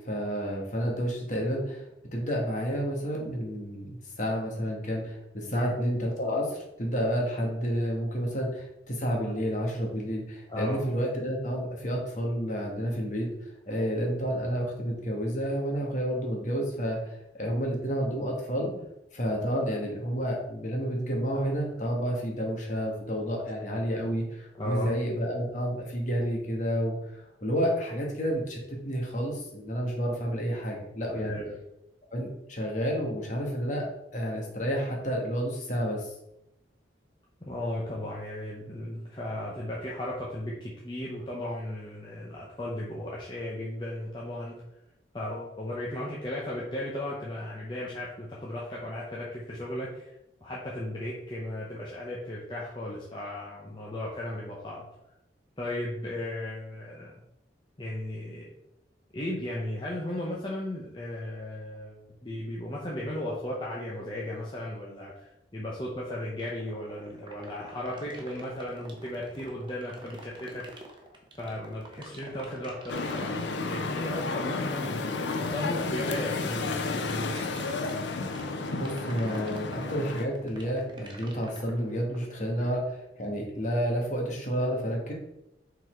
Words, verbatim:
ف... فأنا الدوشة تقريبا بتبدأ معايا مثلا من الساعة مثلا كام، من الساعة اتنين تلاتة العصر، تبدأ بقى لحد ممكن مثلا تسعة بالليل، عشرة بالليل. لأن في اه. الوقت ده طبعا بيبقى في أطفال عندنا في البيت. آه، لأن طبعا أنا أختي متجوزة وأنا أخويا برضه متجوز، فهما الاتنين عندهم أطفال. فطبعا يعني هما لما بيتجمعوا هنا طبعا بقى في دوشة، في ضوضاء يعني عالية قوي، وفي اه. زعيق بقى، طبعا بقى في جري كده، واللي هو حاجات كده بتشتتني خالص، ان انا مش بعرف اعمل اي حاجه، لا يعني ايوه. كمان شغال ومش عارف ان انا آه، استريح حتى اللي هو نص ساعه بس. اه طبعا يعني ال- فتبقى في حركة في البيت كتير، وطبعا الأطفال بيبقوا أشقياء جدا، وطبعا فما بيسمعوش الكلام، فبالتالي طبعا تبقى متضايق، مش عارف تاخد راحتك ولا عارف تركز في شغلك، وحتى في البريك ما تبقاش قادر ترتاح خالص، فالموضوع فعلا بيبقى صعب. طيب آه، يعني ايه يعني، هل هم مثلا آه، بي- بيبقوا مثلا بيعملوا اصوات عاليه مزعجه مثلا، ولا بيبقى صوت مثلا الجري، ولا ولا حركتهم مثلا بتبقى كتير قدامك فبتشتتك، فما بتحسش ان انت واخد راحتك، يعني ايه اكتر مثلا تصرف بيضايقك منهم؟ بص، هو من اكتر الحاجات اللي هي يعني دي بتعصبني بجد، مش بتخليني أعرف- يعني لا لا في وقت الشغل اعرف اركز،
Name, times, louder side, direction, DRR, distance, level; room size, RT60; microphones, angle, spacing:
voice 1, 0.0-17.0 17.4-18.7 19.1-31.4 32.1-33.8 34.1-36.1 78.8-85.1, equal, 45° left, -1 dB, 1.5 m, -30 dB
voice 2, 10.5-10.8 23.3-23.4 24.6-24.9 31.1-31.5 37.4-44.6 45.1-50.1 50.4-54.9 55.6-57.1 57.8-58.5 59.1-70.6 71.4-75.0 75.4-77.3 82.6-82.7, left 1 dB, 25° left, -5 dB, 0.9 m, -36 dB
sound 1, 66.4-82.3, right 2 dB, 25° right, 0.9 m, -47 dB
sound 2, 72.9-80.3, left 3 dB, 80° left, 0.6 m, -32 dB
5.5 x 4.1 x 4.5 m, 0.86 s
head